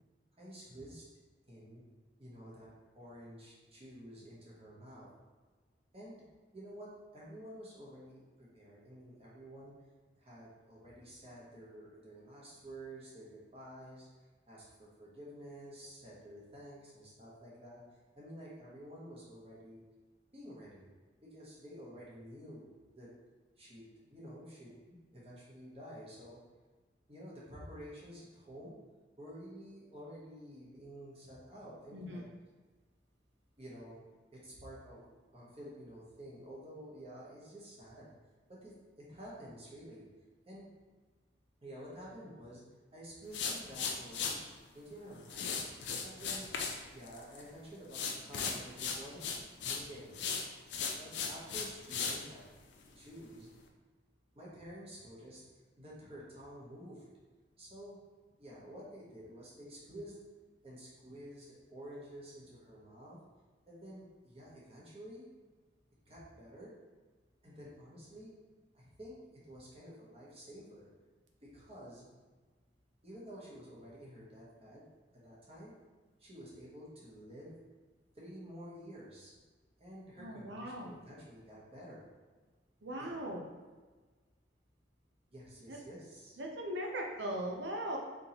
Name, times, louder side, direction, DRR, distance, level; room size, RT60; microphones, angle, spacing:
voice 1, 0.4-1.0 1.5-1.8 2.2-5.1 5.9-6.2 6.5-9.7 10.2-14.1 14.5-17.8 18.2-19.8 20.3-20.9 21.3-23.1 23.6-26.4 27.1-28.8 29.2-32.2 33.6-34.0 34.3-38.1 38.5-40.1 40.5-40.7 41.6-42.6 42.9-45.6 46.0-46.5 46.9-49.3 49.6-50.2 50.9-52.4 52.9-53.5 54.3-55.4 55.8-57.1 57.6-58.0 58.4-60.2 60.6-63.2 63.7-65.2 66.1-66.7 67.4-68.3 68.7-69.1 69.4-70.9 71.4-72.1 73.0-74.8 75.1-75.7 76.2-77.6 78.1-79.3 79.8-82.1 83.0-83.2 85.3-86.4, equal, 35° right, -6 dB, 1.3 m, -50 dB
voice 2, 31.9-32.3 80.2-80.9 82.8-83.4 85.7-85.8 86.4-88.0, right 1 dB, 80° right, 0 dB, 0.7 m, -39 dB
sound 1, 43.3-44.4 45.3-46.8 47.1-47.5 47.9-49.8 50.1-52.2, left 6 dB, 80° left, 0.5 m, -37 dB
4.0 x 3.7 x 2.9 m, 1.3 s
head